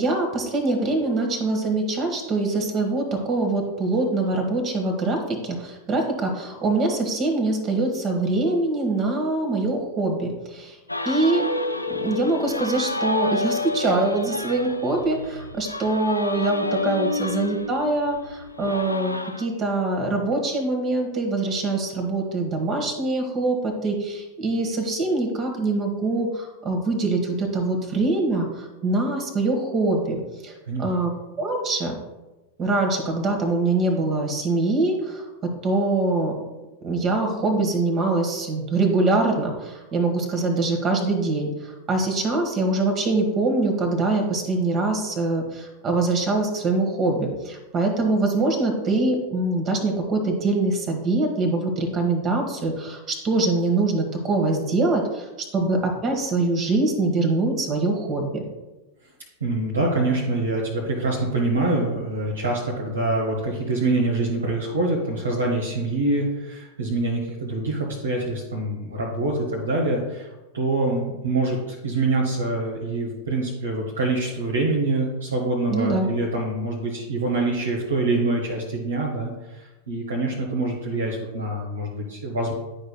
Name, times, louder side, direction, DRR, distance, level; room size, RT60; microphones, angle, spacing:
voice 1, 0.0-10.7 11.0-11.4 12.0-30.5 30.8-31.1 31.4-31.9 32.6-36.3 36.8-41.5 41.9-55.2 55.5-58.4 75.7-76.1, right 2 dB, 30° right, 3 dB, 1.4 m, -24 dB
sound 1, 10.9-19.4, left 3 dB, 85° left, 0.4 m, -29 dB
voice 2, 59.4-82.5, right 2 dB, 75° right, -3 dB, 1.2 m, -25 dB
10.5 x 5.3 x 2.2 m, 1.1 s
figure-of-eight pair, 90°, 0 cm